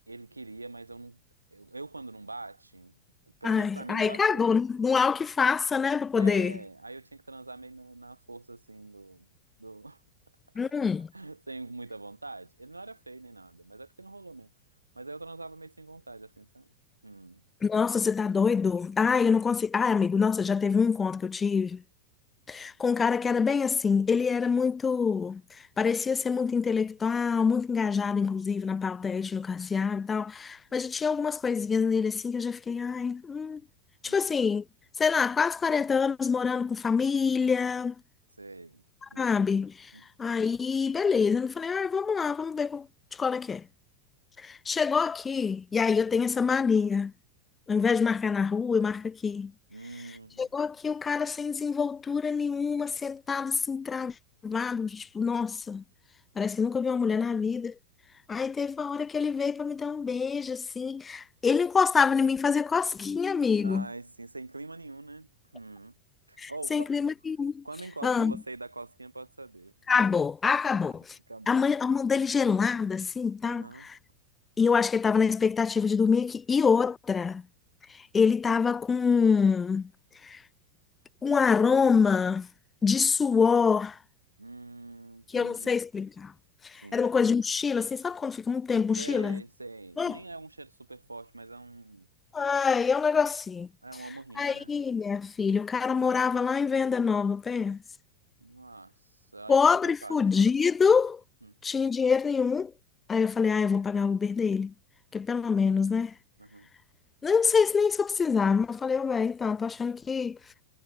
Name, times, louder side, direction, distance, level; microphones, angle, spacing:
voice 1, 0.1-1.2 1.5-3.0 3.4-4.5 6.1-9.3 9.6-10.0 11.1-14.5 14.9-16.7 17.0-17.4 34.0-34.3 38.4-38.8 39.1-39.3 39.9-40.1 49.7-50.5 63.5-65.9 66.3-67.0 67.6-69.7 70.6-70.9 71.3-71.6 73.4-73.9 84.4-85.8 86.8-87.1 89.0-92.1 93.8-94.7 98.4-98.9 99.3-100.3 101.4-101.6 106.4-106.7, right 2 dB, 80° right, 1.1 m, -44 dB
voice 2, 3.4-6.6 10.6-11.1 17.6-21.8 22.5-25.4 25.8-33.6 34.0-34.6 35.0-37.9 39.2-39.9 40.2-42.9 43.1-43.6 44.4-47.1 47.7-49.5 50.4-54.1 54.4-55.8 56.4-57.7 58.3-63.9 66.4-67.6 68.0-68.3 69.9-71.0 71.5-74.0 74.6-77.4 78.1-79.9 80.2-80.4 81.2-82.5 82.8-84.0 85.3-86.3 86.7-89.4 90.0-90.2 92.3-93.7 94.4-97.8 99.5-101.2 101.6-102.7 103.1-104.7 105.1-106.1 107.2-110.4, left 5 dB, 15° left, 0.3 m, -26 dB
figure-of-eight pair, 90°, 0 cm